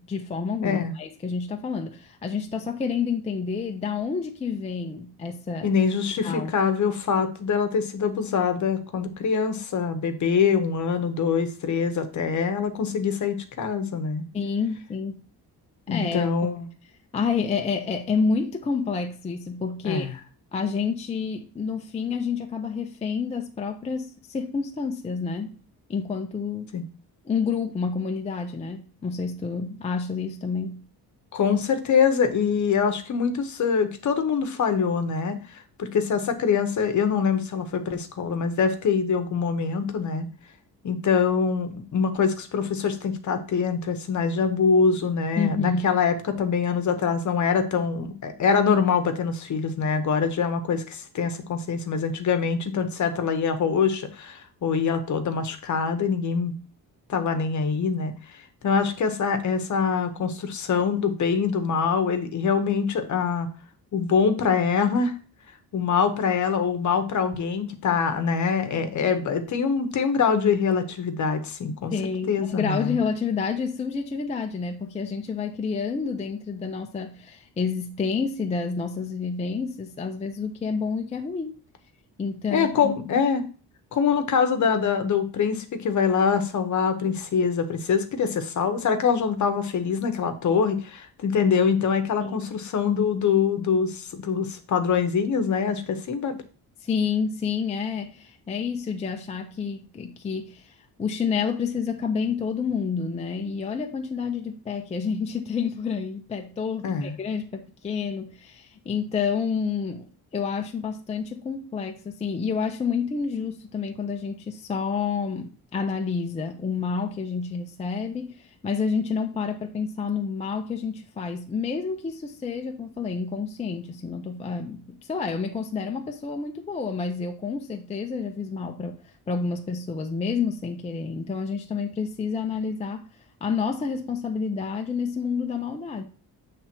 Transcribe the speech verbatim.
De forma alguma, É. não é isso que a gente tá falando. A gente tá só querendo entender da onde que vem E essa nem tal. justificável o fato dela ter sido abusada quando criança, bebê, um ano, dois, três, até ela conseguir sair de casa, né? Sim, sim. É, Então, ai, é, é, é é muito complexo isso, porque é, a gente, no fim, a gente acaba refém das próprias circunstâncias, né? Enquanto sim. um grupo, uma comunidade, né? Não sei se tu acha isso também. Com certeza, e eu acho que muitos, eh, que todo mundo falhou, né? Porque se essa criança, eu não lembro se ela foi para a escola, mas deve ter ido em algum momento, né? Então, uma coisa que os professores têm que estar atentos é sinais de abuso, né? Uhum. Naquela época também, anos atrás, não era tão, era normal bater nos filhos, né? Agora já é uma coisa que se tem essa consciência, mas antigamente, então, de certo, ela ia roxa ou ia toda machucada e ninguém tava nem aí, né? Então, eu acho que essa, essa construção do bem e do mal, ele realmente, a, o bom para ela, o mal para ela ou o mal para alguém que tá, né? É, é- tem um, tem um grau de relatividade, sim, com Tem um certeza, grau de né? relatividade e subjetividade, né? Porque a gente vai criando dentro da nossa existência e das nossas vivências, às vezes, o que é bom e o que é ruim. É, Então, com, é como no caso da, da- do príncipe que vai lá salvar a princesa. A princesa queria ser salva. Será que ela já não estava feliz naquela torre? Tu entendeu? Então é aquela sim, construção do, do- dos, dos padrõezinhos, né? Acho que é assim, Bárbara. sim, sim, é, é isso de achar que, que o chinelo precisa caber em todo mundo, né? E olha a quantidade de pé que a gente tem por aí, pé torto, pé É, grande, pé pequeno. Então, eu acho bastante complexo, assim, e eu acho muito injusto também quando a gente só analisa o mal que a gente recebe, mas a gente não para para pensar no mal que a gente faz, mesmo que isso seja, como eu falei, inconsciente, assim, não tô, ah, sei lá, eu me considero uma pessoa muito boa, mas eu com certeza já fiz mal para para algumas pessoas, mesmo sem querer. Então, a gente também precisa analisar a nossa responsabilidade nesse mundo da maldade.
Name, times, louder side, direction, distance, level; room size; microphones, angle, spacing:
voice 1, 0.0-5.7 6.2-6.5 14.3-15.2 15.9-16.3 17.1-20.1 20.5-25.5 25.9-26.7 27.2-30.8 45.4-45.8 71.9-81.6 82.2-82.9 92.2-92.5 96.8-129.0 129.3-133.1 133.4-136.0, left 5 dB, 20° left, 0.4 m, -29 dB
voice 2, 0.6-0.9 5.6-14.2 15.9-16.7 19.8-20.1 26.7-26.8 31.3-40.3 40.8-56.6 57.1-63.5 63.9-65.1 65.7-71.9 72.3-73.0 82.5-83.5 83.9-96.4 106.8-107.1, left 6 dB, 50° left, 0.8 m, -24 dB
7.3 x 3.4 x 4.3 m
wide cardioid pair, 175°, 39 cm